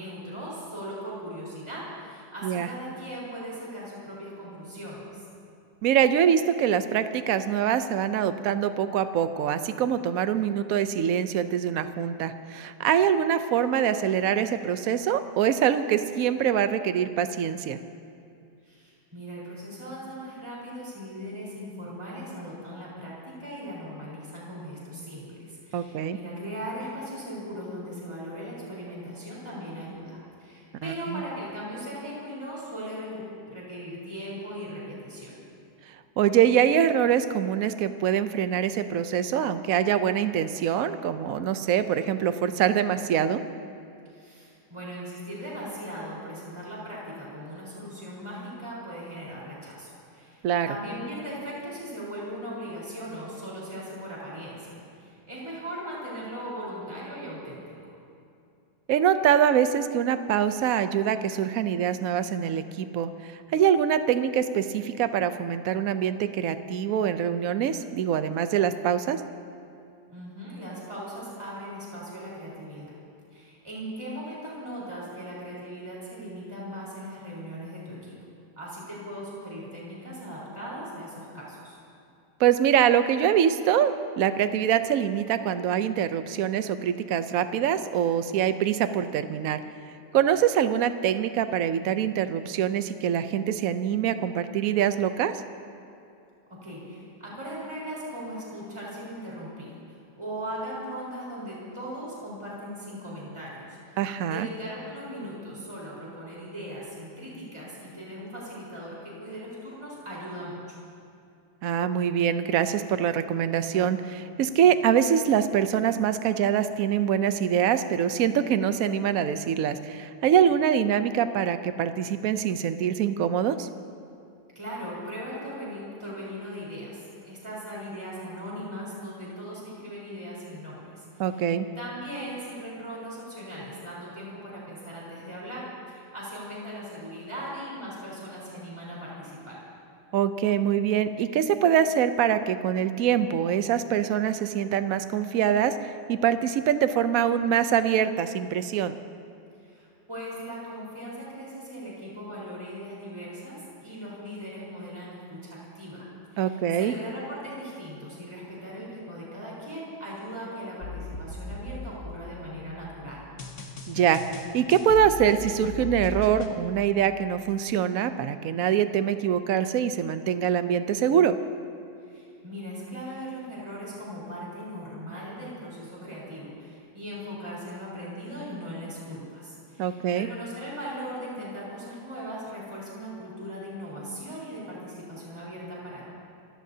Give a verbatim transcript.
neutros solo por curiosidad. Así Ya. cada quien puede sacar sus propias conclusiones. Mira, yo he visto que las prácticas nuevas se van adoptando poco a poco, así como tomar un minuto de silencio antes de una junta. ¿Hay alguna forma de acelerar ese proceso o es algo que siempre va a requerir paciencia? Mira, el proceso avanza más rápido si líderes informales adoptan la práctica y la normalizan con gestos simples. Ok. Mira, crear espacios seguros donde se valore la experimentación también ayuda. Pero Ah. para que el cambio sea genuino suele recu- requerir tiempo y repetición. Oye, ¿y hay errores comunes que pueden frenar ese proceso, aunque haya buena intención? Como, no sé, por ejemplo, forzar demasiado. Bueno, insistir demasiado o presentar la práctica como una solución mágica puede generar rechazo. Claro. También pierde efecto si se vuelve una obligación o solo se hace por apariencia. Es mejor mantenerlo voluntario y auténtico. He notado a veces que una pausa ayuda a que surjan ideas nuevas en el equipo. ¿Hay alguna técnica específica para fomentar un ambiente creativo en reuniones? Digo, además de las pausas. Ujú, las pausas abren espacio a la creatividad. ¿En qué momentos notas que la creatividad se limita más en las reuniones de tu equipo? Así te puedo sugerir técnicas adaptadas a esos casos. Pues mira, lo que yo he visto, la creatividad se limita cuando hay interrupciones o críticas rápidas o si hay prisa por terminar. ¿Conoces alguna técnica para evitar interrupciones y que la gente se anime a compartir ideas locas? Ok, acuerden reglas como escuchar sin interrumpir o hagan rondas donde todos comparten sin comentarios. Ajá. Dedicar unos minutos solo a proponer ideas sin críticas y tener un facilitador que cuide los turnos ayuda mucho. Ah, muy bien, gracias por la recomendación. Es que a veces las personas más calladas tienen buenas ideas, pero siento que no se animan a decirlas. ¿Hay alguna dinámica para que participen sin sentirse incómodos? Claro, prueba el torbellino, torbellino de ideas. Estas ah, ideas anónimas donde todos escriben ideas sin nombres. Ok. También sirven rondas opcionales, dando tiempo para pensar antes de hablar. Así aumenta la seguridad y más personas se animan a participar. Ok, muy bien. ¿Y qué se puede hacer para que con el tiempo esas personas se sientan más confiadas y participen de forma aún más abierta, sin presión? Pues la confianza crece si el equipo valora ideas diversas y los líderes modelan la escucha activa. Ok. Celebrar aportes distintos y respetar el ritmo de cada quien ayuda a que la participación abierta ocurra de manera natural. Ya. ¿Y qué puedo hacer si surge un error o una idea que no funciona para que nadie teme equivocarse y se mantenga el ambiente seguro? Mira, es clave ver los errores como parte normal del proceso creativo y enfocarse en lo aprendido y no en las culpas. Ok. Reconocer el valor de intentar cosas nuevas refuerza una cultura de innovación y de participación abierta para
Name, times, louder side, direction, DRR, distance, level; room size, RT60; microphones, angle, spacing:
voice 1, 0.0-5.2 18.6-35.3 44.1-57.6 70.1-72.9 73.3-78.1 78.6-81.8 96.5-104.0 104.3-110.8 124.5-131.5 131.7-139.6 149.6-156.1 156.3-163.2 172.1-186.1, equal, 15° right, -7 dB, 4.3 m, -39 dB
voice 2, 5.8-17.8 25.7-26.2 30.8-31.2 36.2-43.4 50.4-50.7 58.9-69.2 82.4-89.6 90.1-95.3 104.0-104.5 111.6-123.7 131.2-131.7 140.1-149.0 156.4-156.9 163.9-164.2 164.5-171.4 179.8-180.3, right 9 dB, 65° right, 11 dB, 1.0 m, -24 dB
sound 1, 160.8-162.6 163.4-166.5, left 2 dB, 55° left, 1.8 m, -38 dB
26.5 x 17.0 x 2.8 m, 2.5 s
omnidirectional pair, 1.8 m